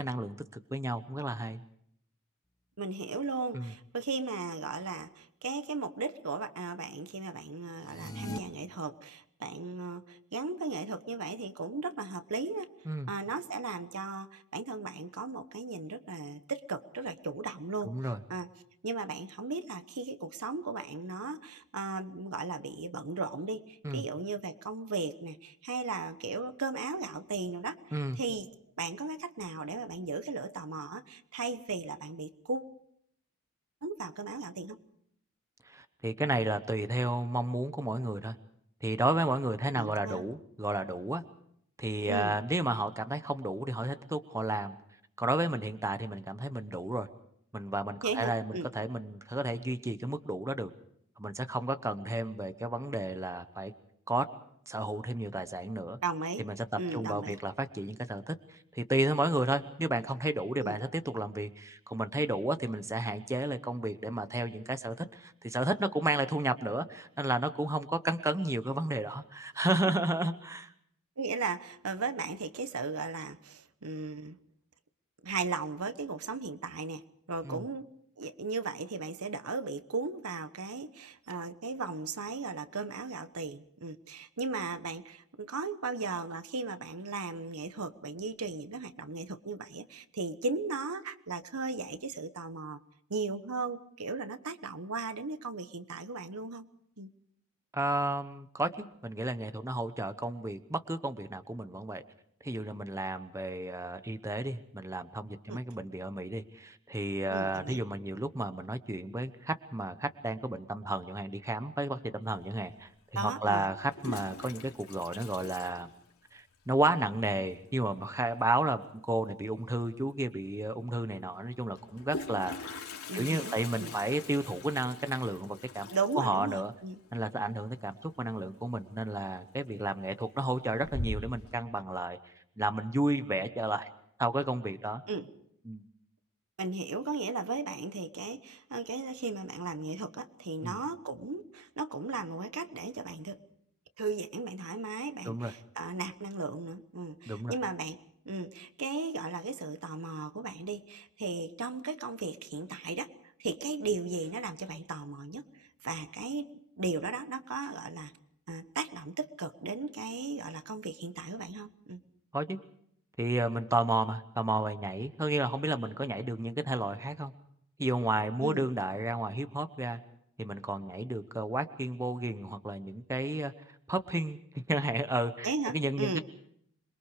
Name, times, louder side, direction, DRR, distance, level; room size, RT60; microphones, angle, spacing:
voice 1, 0.0-1.6 3.5-3.7 12.9-13.1 17.8-18.2 23.8-24.0 27.9-28.2 35.6-38.4 38.8-41.2 41.8-44.8 45.2-47.1 47.5-50.7 51.2-53.7 54.1-54.3 54.7-56.0 56.4-56.6 56.9-70.7 77.4-77.6 97.7-102.0 102.4-115.9 116.3-125.9 126.2-126.7 127.1-133.9 134.2-135.0 135.6-135.8 140.6-140.8 145.2-145.5 147.3-147.5 162.3-162.6 163.2-167.3 167.8-170.0 170.4-173.5 173.9-176.2, right 1 dB, 15° right, 11 dB, 0.9 m, -32 dB
voice 2, 2.8-12.7 13.1-18.5 18.8-28.5 28.8-32.7 33.8-34.8 39.7-40.2 42.1-42.4 48.0-48.7 56.0-56.5 56.8-57.4 60.6-60.8 71.2-74.4 75.2-77.0 77.3-77.9 78.2-92.8 93.1-96.6 97.0-97.1 105.5-105.6 107.3-107.8 113.1-113.7 123.1-123.9 125.9-126.9 135.1-135.3 136.6-143.4 144.0-148.0 148.2-153.1 153.4-158.1 158.5-162.0 168.4-168.6 175.4-176.2, right 4 dB, 80° right, 12 dB, 1.2 m, -36 dB
sound 1, 7.8-8.4, equal, 15° left, 1.3 m, -39 dB
Toilet flush, 112.4-112.5 113.7-116.5 116.8-116.9 117.1-117.2 117.5-117.9 119.6-119.7 120.1-120.2 121.7-128.4 128.7-129.1 129.6-130.1 130.5-131.5, left 2 dB, 80° left, 3.1 m, -42 dB
26.5 x 22.5 x 5.0 m, 0.69 s
head